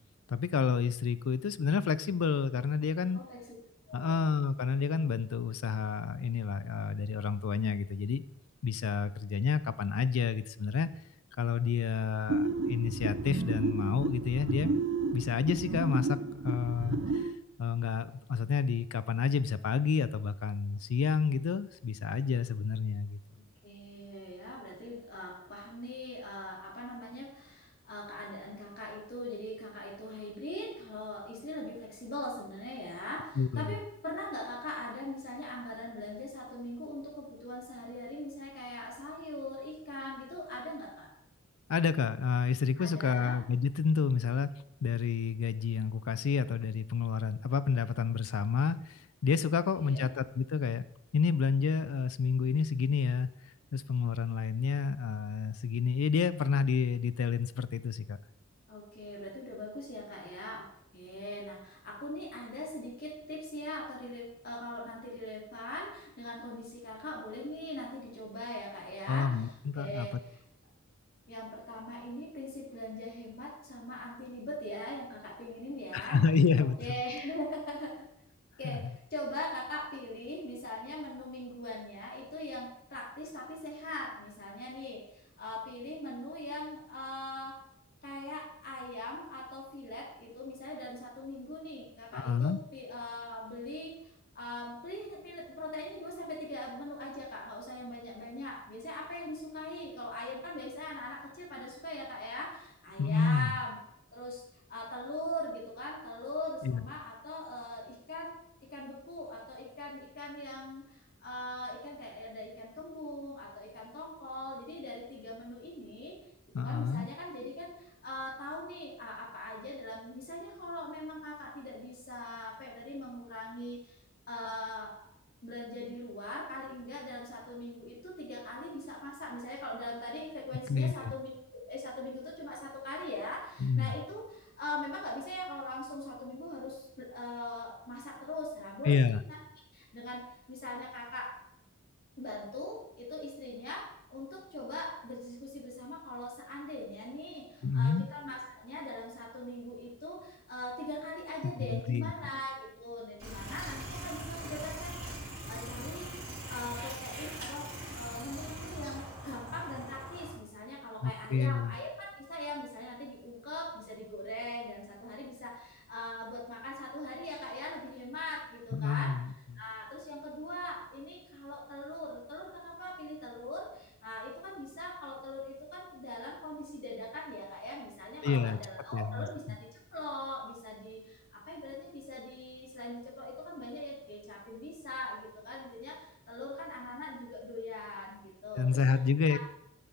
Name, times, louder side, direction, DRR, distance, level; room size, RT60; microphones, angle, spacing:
voice 1, 0.3-3.2 3.9-8.2 8.6-10.9 11.4-14.8 15.1-16.2 16.4-17.3 17.6-23.2 33.4-33.8 41.7-44.5 44.8-50.8 51.1-53.3 53.7-58.2 69.1-70.1 75.9-76.8 78.6-78.8 92.1-92.6 103.0-103.5 106.6-106.8 116.5-117.1 130.7-131.1 133.6-133.9 138.9-139.2 147.6-148.1 151.7-152.1 161.0-161.7 168.7-169.3 178.2-178.6 178.9-179.3 188.5-189.4, left 6 dB, 75° left, 16 dB, 0.4 m, -29 dB
voice 2, 3.9-4.2 23.6-41.1 42.8-43.4 49.8-50.1 58.7-60.7 60.9-69.5 69.7-70.4 71.3-76.2 76.6-78.1 78.6-78.8 79.1-87.6 88.0-94.0 94.3-103.8 104.1-104.4 104.7-108.4 108.7-116.1 116.6-124.0 124.3-124.9 125.4-139.4 139.7-141.3 142.2-156.1 156.5-169.1 169.6-189.0 189.3-189.4, left 1 dB, 45° left, -3 dB, 2.7 m, -41 dB
sound 1, 12.3-17.3, right 3 dB, 55° right, 0.5 m, -32 dB
sound 2, 153.2-160.3, right 1 dB, 15° right, 3.6 m, -42 dB
8.6 x 5.8 x 4.1 m, 0.79 s
head